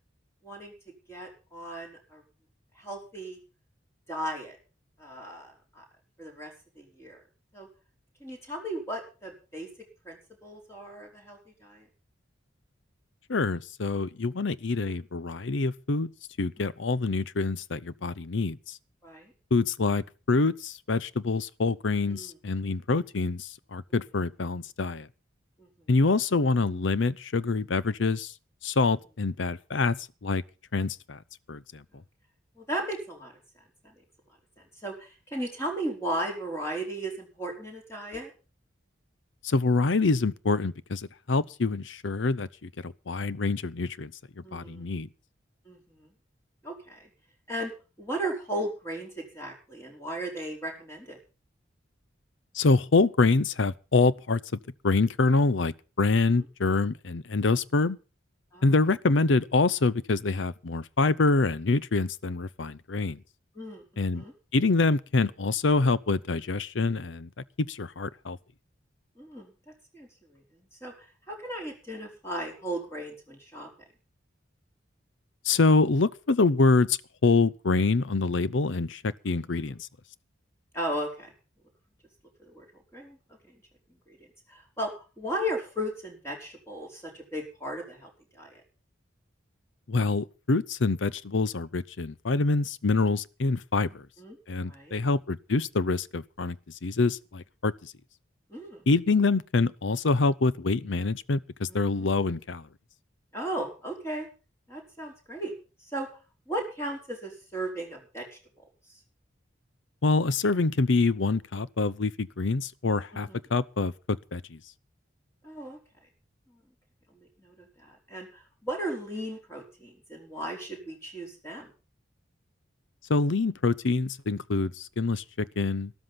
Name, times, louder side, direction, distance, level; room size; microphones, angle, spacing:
voice 1, 0.4-0.7 1.1-2.2 2.7-3.4 4.1-4.6 5.0-5.8 6.2-7.2 7.5-7.7 8.2-9.7 10.0-11.9 19.0-19.3 22.0-22.4 25.6-25.7 32.6-33.4 33.8-33.9 34.6-38.3 44.4-44.9 45.6-46.1 46.6-47.1 47.5-47.7 48.0-51.2 56.3-56.4 58.5-58.7 63.5-64.3 69.2-73.7 79.3-79.7 80.7-81.3 82.4-82.7 82.9-83.2 83.5-83.6 84.1-84.2 84.5-88.6 94.2-94.4 94.6-95.0 98.5-98.9 101.7-102.1 103.3-104.3 104.7-105.5 105.8-106.1 106.5-108.4 113.3-113.4 115.4-115.8 116.5-116.6 117.1-121.7, right 1 dB, 15° left, 4.7 m, -36 dB
voice 2, 13.3-16.1 16.4-18.8 19.5-25.1 25.9-28.3 28.6-30.4 30.7-31.2 31.5-31.8 39.4-42.5 42.8-44.1 44.5-45.1 52.5-54.4 54.8-58.0 58.6-63.2 64.0-64.2 64.5-67.3 67.6-68.4 75.4-79.9 89.9-94.0 94.5-96.6 96.8-97.9 98.9-102.6 110.0-114.6 123.1-125.9, left 3 dB, 70° left, 0.7 m, -26 dB
13.0 x 13.0 x 5.7 m
head